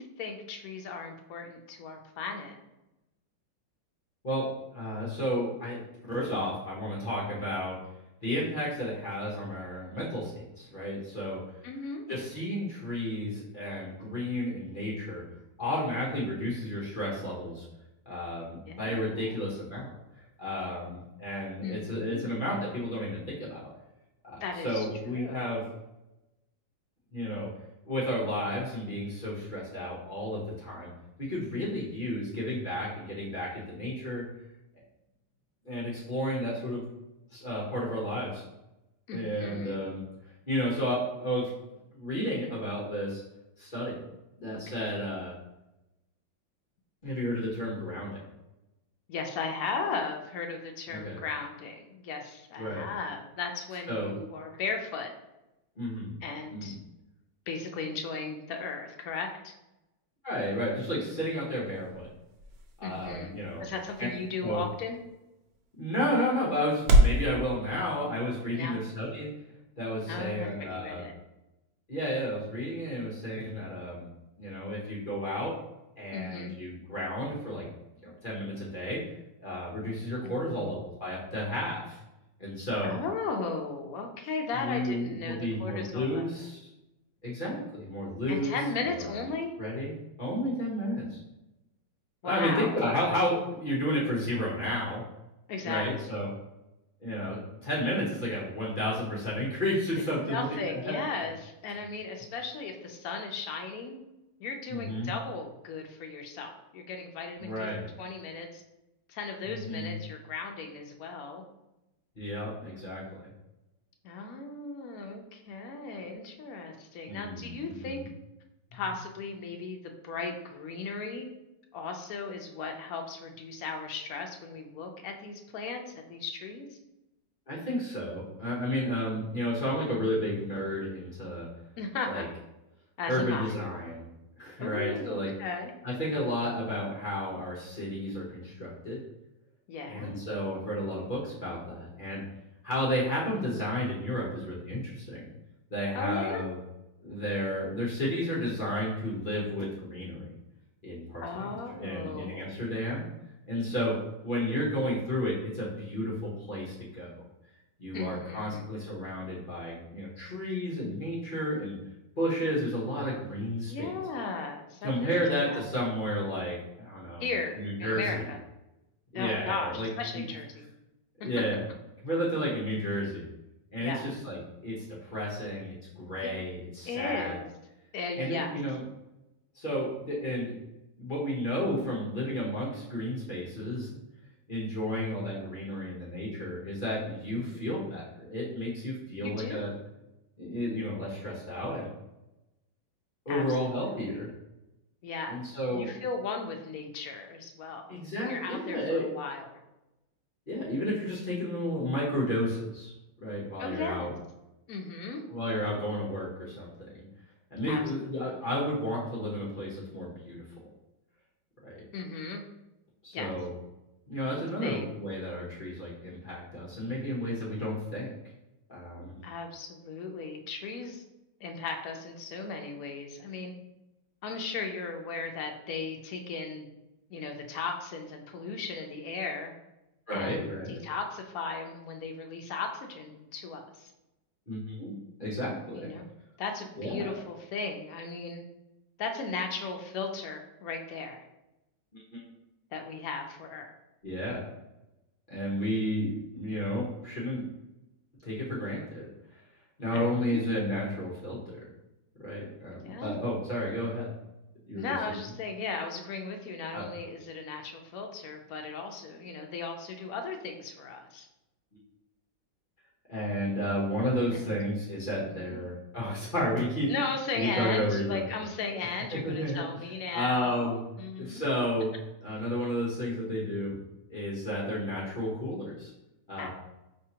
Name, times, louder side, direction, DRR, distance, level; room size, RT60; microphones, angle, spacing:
voice 1, 0.0-2.5 11.6-12.3 18.7-19.4 21.6-22.4 24.4-25.4 39.1-39.9 45.0-45.1 49.1-55.1 56.2-56.8 57.5-59.5 62.8-65.0 68.5-68.8 70.1-71.1 76.1-76.6 80.2-80.7 82.8-86.2 88.3-89.5 92.2-92.8 95.5-96.2 100.2-104.0 104.4-107.7 108.0-108.6 109.1-111.4 114.0-118.0 118.7-121.3 121.7-126.8 131.8-132.2 133.0-133.5 134.6-135.7 139.7-140.2 145.9-146.5 151.2-152.5 157.9-158.7 163.7-165.6 167.2-168.4 169.1-170.7 171.2-171.3 173.8-174.1 176.2-176.3 176.8-177.5 177.9-178.6 187.3-187.7 189.2-189.9 193.3-193.4 193.8-194.2 195.0-199.6 203.6-204.2 204.7-205.2 207.7-207.8 208.2-208.6 211.9-212.4 213.1-213.3 214.6-214.9 219.2-221.0 221.4-223.5 224.2-226.7 227.1-229.5 230.1-233.9 235.7-236.1 236.4-238.4 239.0-241.3 242.7-243.7 249.9-250.4 252.7-253.2 254.7-261.3 264.3-264.5 265.2-265.6 266.9-271.4 272.3-272.4 276.4-276.5, left 4 dB, 70° left, 4 dB, 0.9 m, -36 dB
voice 2, 4.2-5.8 6.1-7.8 8.2-11.4 12.1-15.2 15.6-17.7 18.1-19.9 20.4-23.7 24.2-25.6 27.1-27.5 27.9-30.9 31.2-34.2 35.6-36.8 37.3-38.4 39.1-40.0 40.5-41.5 41.9-43.2 43.6-44.0 44.4-45.3 47.0-48.3 50.9-51.2 52.6-52.9 53.9-54.1 55.8-56.2 56.5-56.7 60.2-62.1 62.8-63.7 64.0-64.1 64.4-64.6 65.8-69.3 69.8-71.0 71.9-74.1 74.4-75.5 76.0-77.7 78.0-79.0 79.4-82.0 82.4-82.9 84.5-86.6 87.2-88.6 88.8-89.0 89.6-91.2 92.2-95.0 95.6-96.3 97.0-101.0 104.7-105.1 107.4-107.9 109.5-109.9 112.2-113.3 117.1-118.0 118.7-118.8 127.5-131.5 132.1-132.2 133.1-134.1 134.4-135.3 135.8-139.0 139.9-142.2 142.6-145.2 145.7-146.6 147.0-150.3 150.8-153.0 153.5-154.0 154.2-157.1 157.8-161.8 162.2-163.9 164.8-167.2 167.5-168.2 169.1-170.2 171.2-171.6 172.0-173.3 173.7-177.4 178.2-178.8 179.5-180.5 181.0-184.0 184.5-189.7 190.4-191.9 193.2-194.3 195.3-195.9 197.9-199.0 200.5-202.9 203.2-204.1 205.3-206.9 207.5-210.4 211.6-211.8 213.0-213.5 214.1-218.1 218.7-219.2 230.1-230.8 234.5-234.9 235.2-235.9 236.8-237.1 241.9-242.2 244.0-244.5 245.3-247.4 248.2-249.1 249.8-251.4 252.2-254.1 254.7-254.9 256.7-256.9 263.1-266.9 267.3-268.3 269.1-269.6 270.1-270.8 271.2-271.9 272.2-273.7 274.1-275.9 276.3-276.5, left 1 dB, 35° left, -6 dB, 0.8 m, -32 dB
sound 1, 61.0-67.2, right 1 dB, 85° right, 1.4 m, -29 dB
4.5 x 3.3 x 2.8 m, 0.93 s
omnidirectional pair, 2.0 m